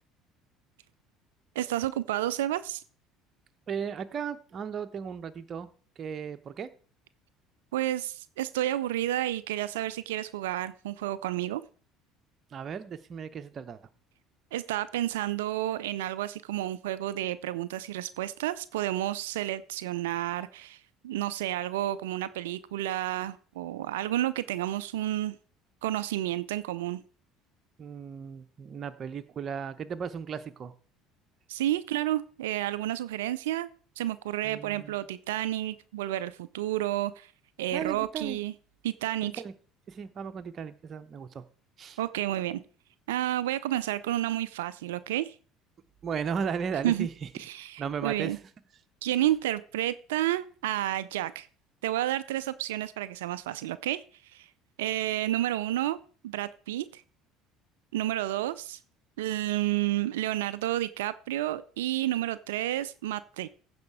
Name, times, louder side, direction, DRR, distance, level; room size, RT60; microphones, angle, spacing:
voice 1, 1.6-2.8 7.7-11.6 14.5-25.4 25.8-27.0 31.5-33.7 34.0-37.3 37.6-38.5 38.8-39.3 42.0-42.6 43.1-45.3 46.8-47.1 47.5-48.4 49.0-51.5 51.8-54.0 54.3-54.5 54.8-57.0 57.9-58.8 59.2-63.5, right 14 dB, 75° right, 16 dB, 0.4 m, -30 dB
voice 2, 3.7-5.7 6.0-6.7 12.5-13.8 27.8-30.7 34.4-34.9 37.7-38.4 39.2-39.5 39.9-41.4 41.8-42.0 46.0-47.3 47.8-48.4, right 7 dB, 40° right, 11 dB, 0.9 m, -35 dB
15.0 x 5.1 x 4.7 m, 0.41 s
hypercardioid pair, 65°, 0 cm